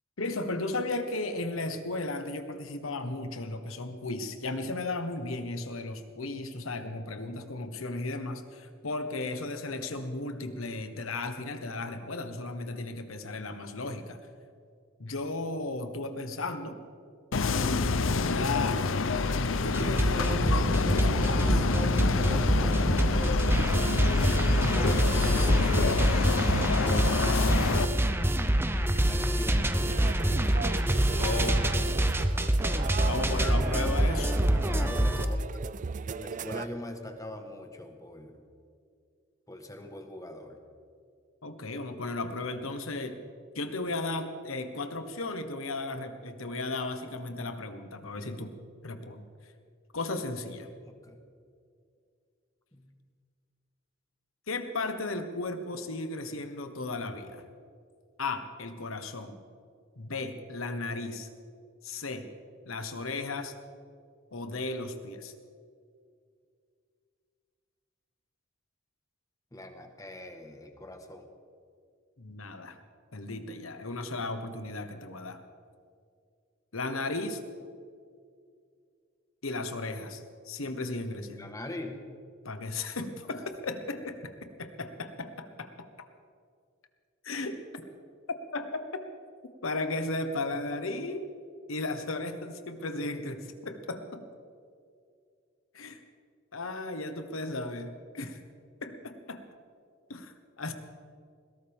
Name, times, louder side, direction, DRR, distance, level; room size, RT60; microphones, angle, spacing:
voice 1, 0.2-14.2 15.0-16.8 17.5-18.8 19.6-22.2 31.2-31.7 33.0-34.3 41.4-43.2 43.5-48.5 48.8-49.2 49.9-50.7 54.5-57.4 58.2-59.4 60.0-61.3 61.8-62.3 62.6-63.5 64.3-65.3 72.2-72.8 73.1-75.4 76.7-77.4 79.4-81.5 82.4-85.7 87.2-87.6 88.5-88.8 89.6-91.3 91.7-94.2 95.7-96.0 96.5-98.4 98.8-99.4 100.1-100.7, left 2 dB, 90° left, 8 dB, 1.3 m, -35 dB
sound 1, 17.3-27.9, left 3 dB, 70° left, 0.7 m, -27 dB
sound 2, 19.7-35.2, right 1 dB, 10° right, 0.7 m, -26 dB
voice 2, 24.6-27.9 28.2-28.3 29.0-30.7 31.0-31.6 33.2-33.7 34.1-35.4 36.2-38.4 39.5-40.6 50.8-51.2 52.7-52.9 69.5-71.3 81.3-82.0 83.3-83.5, left 1 dB, 15° left, 5 dB, 1.4 m, -41 dB
sound 3, 29.8-36.7, right 5 dB, 40° right, 0.4 m, -37 dB
21.0 x 17.5 x 3.6 m, 2.3 s
head